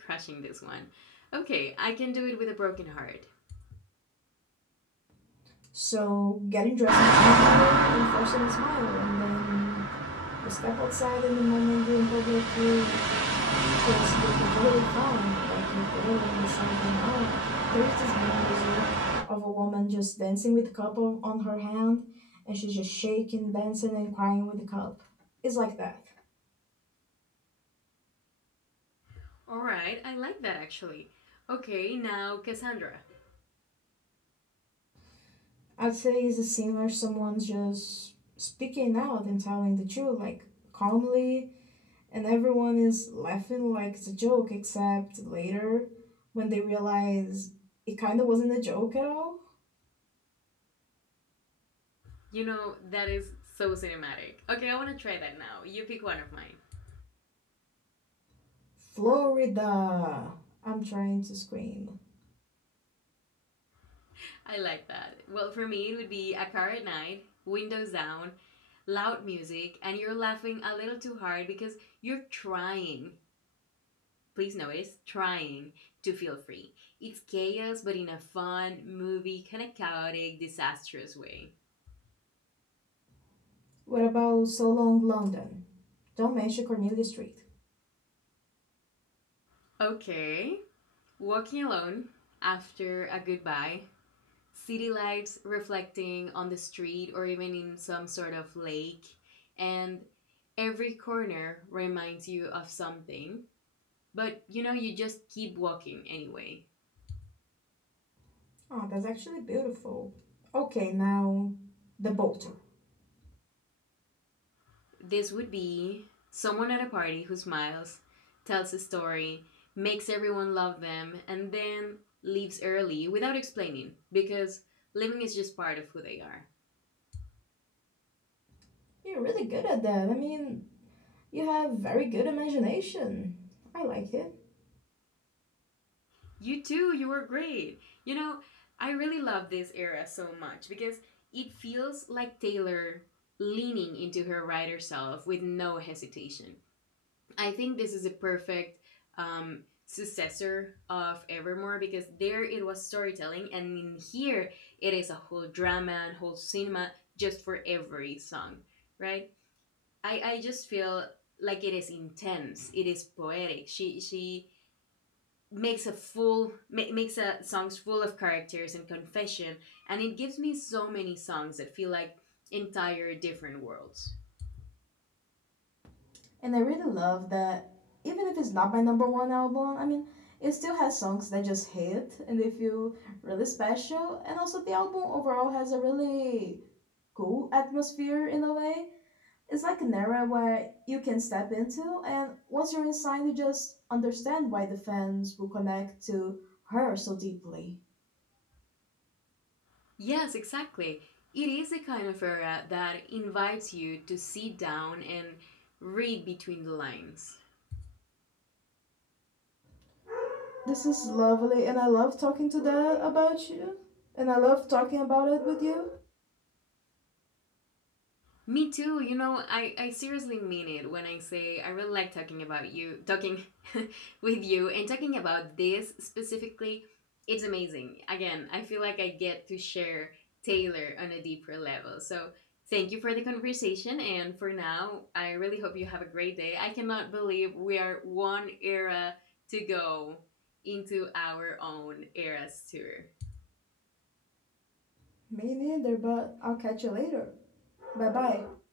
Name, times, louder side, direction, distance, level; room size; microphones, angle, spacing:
voice 1, 0.0-3.2 29.1-29.2 29.5-31.0 31.5-33.2 52.3-53.3 53.6-56.5 64.1-68.3 68.9-73.1 74.4-81.5 89.8-90.6 91.2-92.1 92.4-93.9 94.6-100.0 100.6-103.4 104.1-106.6 115.0-116.1 116.3-118.0 118.5-119.4 119.8-122.0 122.2-124.6 124.9-126.4 136.4-141.0 141.3-143.0 143.4-146.5 147.4-148.7 149.2-149.6 149.9-156.9 157.2-158.6 159.0-159.2 160.0-161.1 161.4-164.4 165.5-172.1 172.5-174.1 200.0-201.1 201.3-205.5 205.8-207.4 218.5-226.8 227.3-230.1 230.4-232.3 232.7-239.1 239.5-240.2 240.6-243.0, left 5 dB, 85° left, 0.4 m, -34 dB
voice 2, 5.7-10.1 10.4-13.1 13.8-24.9 25.4-26.0 35.8-38.1 38.4-40.4 40.7-41.5 42.1-46.0 46.3-47.5 47.9-49.4 59.0-62.0 83.9-85.8 86.2-87.3 108.7-110.1 110.5-111.7 112.0-112.6 129.0-130.7 131.3-133.5 133.7-134.3 176.4-177.8 178.0-186.6 187.2-189.0 189.5-197.7 210.1-213.8 214.2-216.0 245.3-247.4 247.8-248.5, left 2 dB, 10° right, 0.9 m, -29 dB
sound 1, 6.9-19.2, right 2 dB, 50° right, 0.7 m, -26 dB
2.5 x 2.1 x 3.8 m
head